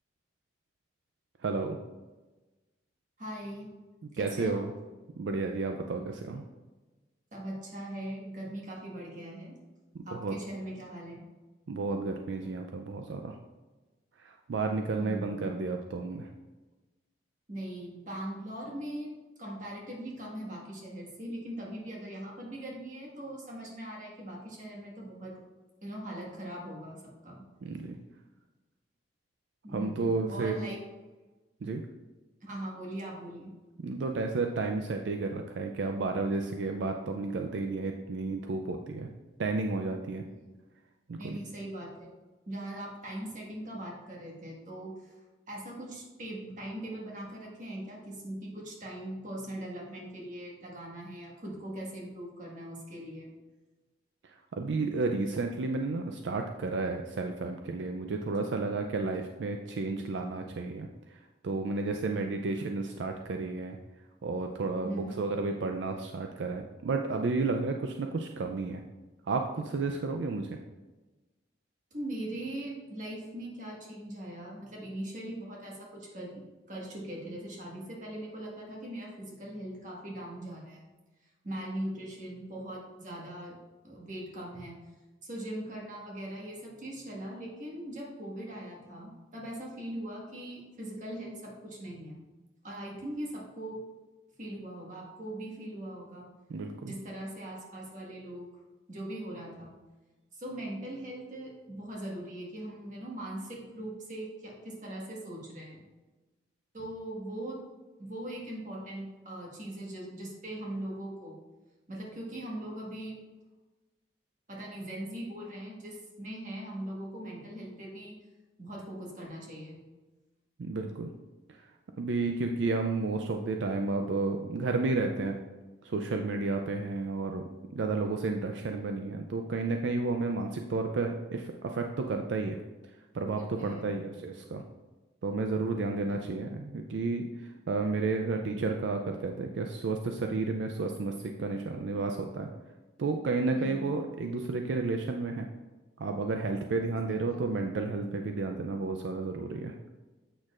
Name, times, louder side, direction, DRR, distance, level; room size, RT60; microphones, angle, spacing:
voice 1, 1.4-1.8 4.2-4.7 5.2-6.4 9.9-10.3 11.7-13.4 14.2-16.3 27.6-28.0 29.7-30.6 31.6-31.8 33.8-39.1 39.4-40.2 41.1-41.4 54.2-63.8 64.2-68.8 69.2-70.6 96.5-96.9 120.6-121.1 121.5-121.7 122.0-125.4 125.8-127.4 127.7-132.6 133.1-134.6 135.2-142.5 143.0-145.5 146.0-149.7, right 3 dB, 70° right, 4 dB, 0.4 m, -32 dB
voice 2, 3.2-3.7 4.1-4.6 7.3-9.6 10.1-11.2 14.9-15.5 17.5-25.4 25.8-27.4 29.6-30.8 32.4-33.5 40.3-40.5 41.2-42.1 42.5-45.2 45.5-53.3 62.1-62.4 64.8-65.2 71.9-80.8 81.2-83.6 83.8-84.8 85.2-92.2 92.6-93.8 94.4-96.3 96.8-98.5 98.9-99.8 100.3-105.8 106.7-107.6 108.0-111.4 111.9-113.2 114.5-118.2 118.6-119.8 133.4-134.0 136.1-136.4 143.5-143.9 147.1-147.7, right 1 dB, 40° right, -2 dB, 1.5 m, -40 dB
7.9 x 6.5 x 2.4 m, 1.2 s
head